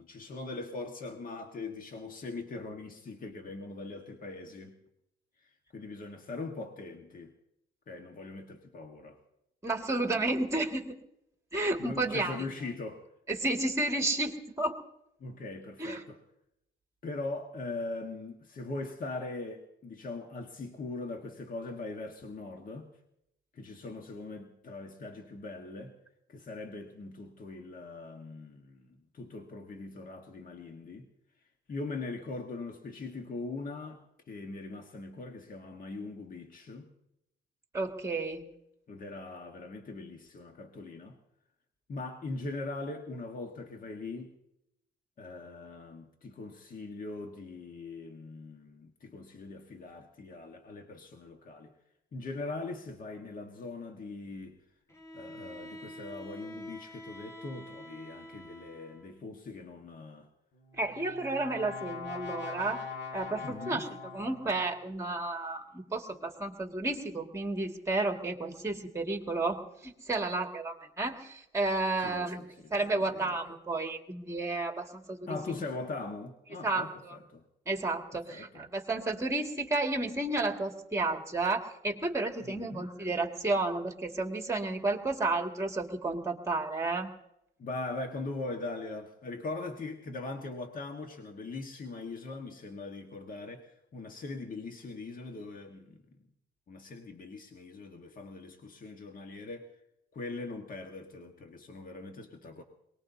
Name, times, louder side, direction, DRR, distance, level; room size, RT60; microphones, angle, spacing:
voice 1, 0.0-4.7 5.4-7.3 7.9-9.2 11.8-13.1 15.2-16.2 17.0-22.9 23.5-25.9 26.3-31.1 31.7-34.0 34.3-36.9 38.9-41.2 41.9-44.3 45.2-51.7 52.1-54.6 55.1-60.3 63.4-63.8 72.0-72.5 72.8-73.4 75.3-77.4 78.1-78.6 82.4-82.8 87.6-96.0 96.7-99.7 100.1-102.6, left 3 dB, 45° left, 3 dB, 1.5 m, -41 dB
voice 2, 9.6-11.0 11.5-12.4 13.3-14.8 15.8-16.0 37.7-38.5 60.8-62.8 63.1-63.9 64.1-72.4 72.7-75.3 76.6-77.2 77.7-87.1, right 2 dB, 15° right, 3 dB, 2.1 m, -32 dB
Bowed string instrument, 54.9-59.2, left 1 dB, 15° left, 1.5 m, -46 dB
Brass instrument, 60.5-64.7, left 5 dB, 60° left, 2.2 m, -42 dB
22.5 x 20.0 x 2.8 m, 0.81 s
cardioid pair, 90°, 20 cm